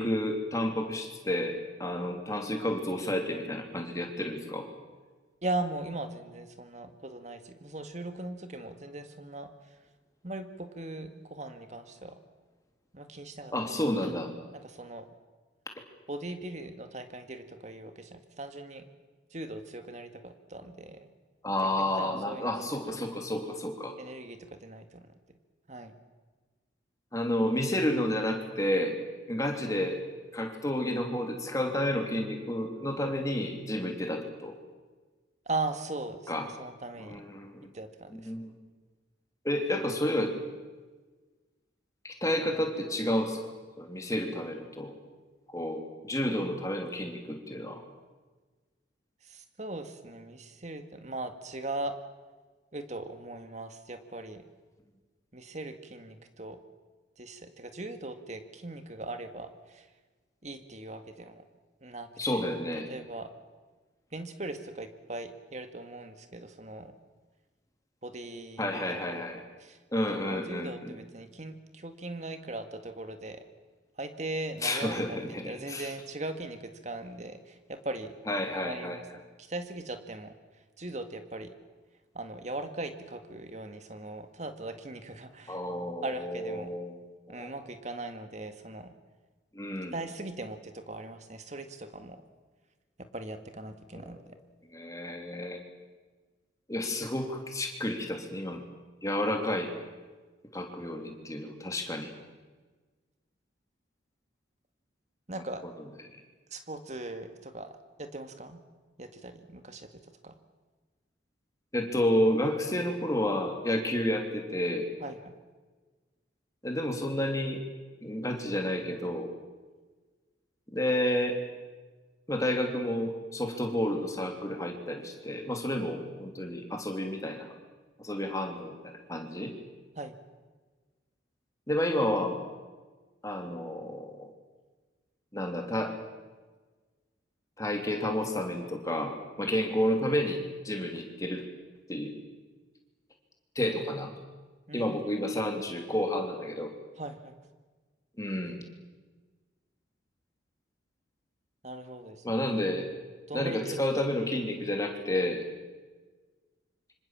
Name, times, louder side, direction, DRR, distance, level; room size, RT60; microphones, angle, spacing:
voice 1, 0.0-4.7 13.5-14.3 21.4-23.9 27.1-28.9 29.3-30.0 30.3-34.5 36.3-36.5 37.1-37.7 38.1-38.5 39.4-40.3 42.0-43.4 43.8-44.9 45.5-47.8 62.2-62.9 68.6-69.4 69.9-71.0 74.6-75.9 78.3-79.0 85.5-87.0 87.4-87.5 89.5-89.9 93.9-94.1 94.7-95.6 96.7-98.6 99.0-99.7 100.5-102.1 105.6-105.9 111.7-114.9 116.6-117.6 118.0-119.3 120.7-121.4 122.3-127.5 128.0-129.5 131.7-132.4 133.2-134.3 135.3-135.9 137.6-141.4 141.9-142.1 143.5-144.1 144.7-146.7 148.2-148.6 152.2-152.9 153.3-155.4, left 1 dB, 15° left, 3 dB, 3.0 m, -31 dB
voice 2, 5.4-9.5 10.2-12.2 12.9-13.7 14.6-15.1 16.1-18.8 19.3-21.1 21.8-22.5 22.9-23.0 24.0-25.0 25.7-25.9 35.5-37.2 37.7-38.3 49.2-51.9 52.7-54.4 55.3-56.6 57.2-59.9 60.4-61.4 61.8-62.5 62.9-63.3 64.1-66.9 68.0-69.2 69.6-69.8 70.1-73.4 74.0-75.2 75.5-78.1 78.6-79.0 79.4-80.3 80.8-81.5 82.1-85.6 86.0-86.7 87.3-88.9 89.9-92.2 93.1-94.2 105.3-105.6 106.5-108.6 109.0-109.9 110.2-110.3 115.0-115.3 130.0-130.1 144.7-145.0 147.0-147.3 151.6-152.4 153.3-153.8, right 2 dB, 35° right, 8 dB, 1.9 m, -39 dB
26.0 x 25.5 x 7.5 m, 1.3 s
head